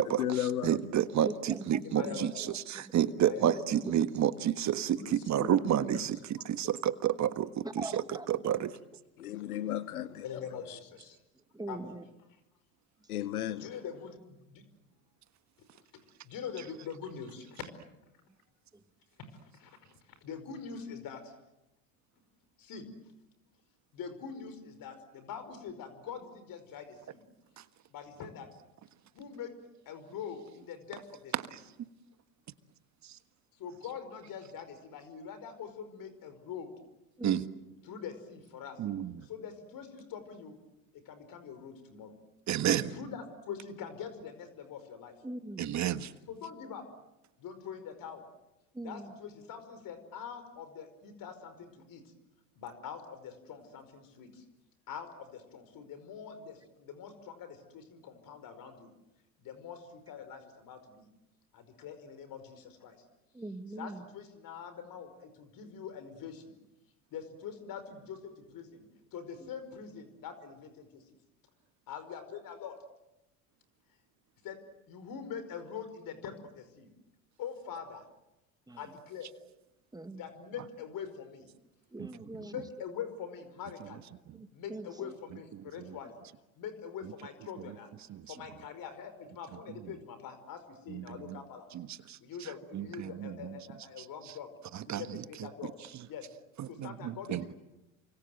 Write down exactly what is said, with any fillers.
In that mighty name of Jesus. In that mighty name of Jesus. Siki maruma de sikiti sakata barukutu sakata bari. Amen. Do you know the, the good news? The good news is that, see, the good news is that the Bible says that God didn't just dry the sea, but he said that who made a road in the depth of the sea. So God did not just dry the sea, but he rather also made a road mm. through the sea for us. Mm. So the situation stopping you, it can become your road tomorrow. Amen. Through that situation, you can get to the next level of your life. Amen. So don't give up. Don't throw in the towel. That situation, Samson said, out of the eater something to eat, but out of the strong something sweet. Out of the strong. So the more the, the more stronger the situation compound around you, the more sweeter your life is about to be. I declare in the name of Jesus Christ. Mm-hmm. That situation now, it will give you elevation. The situation that took Joseph to prison, to the same prison that elevated Joseph. And we are praying a lot. He said, you who made a road in the depth of the sea. Oh Father, I declare that make a way for me. Make a way for me, marital. Make a way for me, spiritually. Make a way for my children, for my career. As we say in our local parliament, we use a, we use a, a, a, a wrong job. Yes. So sometimes God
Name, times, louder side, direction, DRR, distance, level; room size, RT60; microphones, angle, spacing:
voice 1, 0.0-0.8 5.0-5.7 9.2-10.8 13.1-13.7, left 11 dB, 90° left, 14 dB, 1.1 m, -35 dB
voice 2, 0.6-8.7 31.5-31.6 37.2-37.4 38.8-39.3 42.5-42.9 45.6-46.1 85.5-86.0 88.1-88.3 90.9-91.4 91.7-93.6 94.7-95.2 96.6-97.5, right 10 dB, 40° right, 12 dB, 1.5 m, -31 dB
voice 3, 1.2-2.6 3.4-4.1 5.0-5.1 7.6-8.4 11.6-12.2 13.0-13.1 18.7-18.8 37.2-37.6 42.7-43.0 45.2-45.7 48.7-49.1 63.3-64.1 69.4-69.5 78.7-79.0 79.9-80.2 81.9-82.9 84.3-85.2 88.4-88.6, right 2 dB, 10° right, 10 dB, 2.1 m, -42 dB
voice 4, 1.8-2.6 3.3-3.8 5.9-6.1 6.5-6.6 10.2-11.2 11.7-11.9 13.6-14.6 16.2-17.6 19.2-19.7 20.1-21.3 22.6-22.9 23.9-27.2 27.9-28.5 29.1-29.5 29.9-31.3 33.6-36.7 37.8-38.8 39.2-40.6 41.1-42.2 42.9-45.1 46.3-46.8 47.4-48.3 48.8-52.0 52.6-54.4 54.9-58.9 59.4-61.1 61.5-63.0 63.8-66.5 67.1-68.2 68.5-68.8 69.1-70.8 71.9-72.8 74.4-74.6 74.9-76.9 77.4-78.0 78.8-79.3 80.2-81.4 82.4-84.1 84.5-86.2 86.6-87.9 88.3-91.7 92.2-94.5 94.9-95.7 96.1-96.3 96.7-97.5, left 7 dB, 50° left, 10 dB, 5.1 m, -44 dB
29.0 x 25.0 x 7.9 m, 0.95 s
hypercardioid pair, 80°, 43 cm